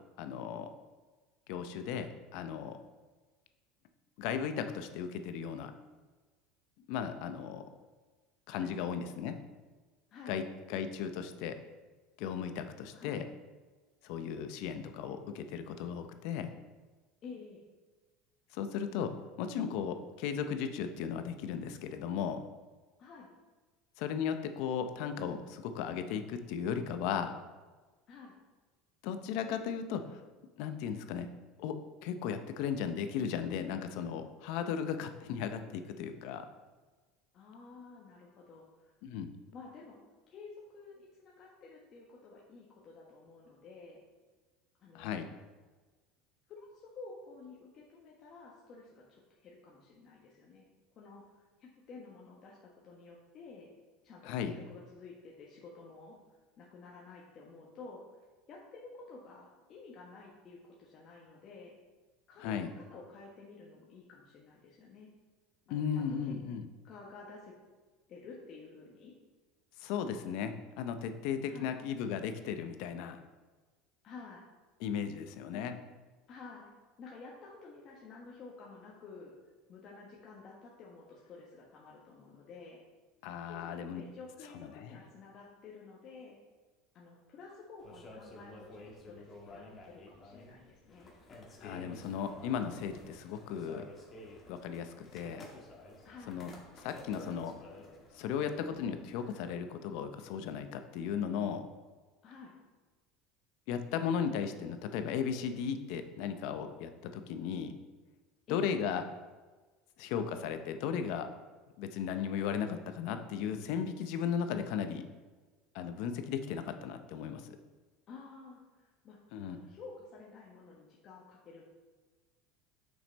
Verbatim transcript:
あの、業種で、あの、外部委託として受けてるような、まあ、あの、感じが多いんですね。はい。外、外注として、業務委託としはい。て、そういう支援とかを受けてることが多くて、ええええ。そうすると、もちろんこう、継続受注っていうのはできるんですけれども、はい。それによってこう、単価をすごく上げていくっていうよりかは、はい。どちらかというと、なんていうんですかね、お、結構やってくれんじゃん、できるじゃんで、なんかその、ハードルが勝手に上がっていくというか、ああ、なるほど。うん。まあ、でも、継続に繋がってるっていうことはいいことだと思うので、あの、はい。プラス方向に受け止めたら、ストレスがちょっと減るかもしれないですよね。このひゃくてんのものを出したことによって、ちゃんとはい。継続が続いてて、仕事もなくならないって思うと、やってることが意味がないっていうことじゃないので、考はい。え方を変えてみるのもいいかもしれないですよね。あの、うんうんうちゃんと結ん。果が出せてるっていう風に。そうですね。あの、徹底的なはい。ギブができてるみたいなはい。イメージですよね。はい。なんかやったことに対して何の評価もなく、無駄な時間だったって思うとストレスが溜まると思うので、継ああ、でも、続って一応継そう続にはね。繋がってるので、あの、プラス方向に考push-ups orえるとちょっとス lift weights ト or レス go が riding 減 at るかもしれない nighttime ですね。and ああ、でもそ skating. の今の整理ってすご Because I have a く skate 分かりやすくって、exercise. そはい。のさっきのそ Works, の、but それをやったことによって評価されることが多いかそうじゃないかっていうのの、はい。やったものに対しての、例えば エービーシーディー って何かをやった時に、どれええ。が評価されて、どれが別に何にも言われなかったかなっていう線引き自分の中でかなり、あの、分析できてなかったなって思います。ああ、ま、あの、うん。評価されないものに時間をかける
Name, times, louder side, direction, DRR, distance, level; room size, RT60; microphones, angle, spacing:
voice 1, 0.2-0.7 1.5-2.8 4.2-5.7 6.9-7.6 8.5-9.4 10.3-10.4 10.7-11.6 12.2-13.2 14.0-16.5 18.5-19.1 19.4-22.4 24.0-27.3 29.0-30.2 30.6-31.3 31.6-36.5 39.0-39.3 44.9-45.3 54.2-54.5 62.4-62.7 65.7-66.6 69.8-73.2 74.8-75.7 83.2-84.0 84.6-84.9 91.6-93.8 94.5-95.4 96.3-96.5 96.8-97.5 98.1-101.6 103.7-107.7 108.5-109.0 110.0-111.3 111.8-115.0 115.7-117.6 119.3-119.6, left 7 dB, 70° left, 8 dB, 0.6 m, -36 dB
voice 2, 17.2-17.6 23.0-23.3 28.1-28.4 37.3-38.9 39.5-40.0 40.3-44.0 44.8-45.4 46.5-50.6 51.0-53.7 54.0-56.2 56.6-61.8 62.3-65.1 65.7-66.3 66.8-67.5 68.1-69.1 71.5-71.8 74.0-74.4 75.5-75.7 76.3-76.7 77.0-79.3 79.7-82.8 83.5-86.4 86.9-91.1 96.0-96.4 102.2-102.5 108.5-108.7 118.1-119.2 119.5-121.6, left 4 dB, 45° left, -3 dB, 1.2 m, -51 dB
sound 1, 87.8-99.6, left 2 dB, 30° left, 1.5 m, -52 dB
6.0 x 5.4 x 4.1 m, 1.3 s
supercardioid pair, 115°, 0 cm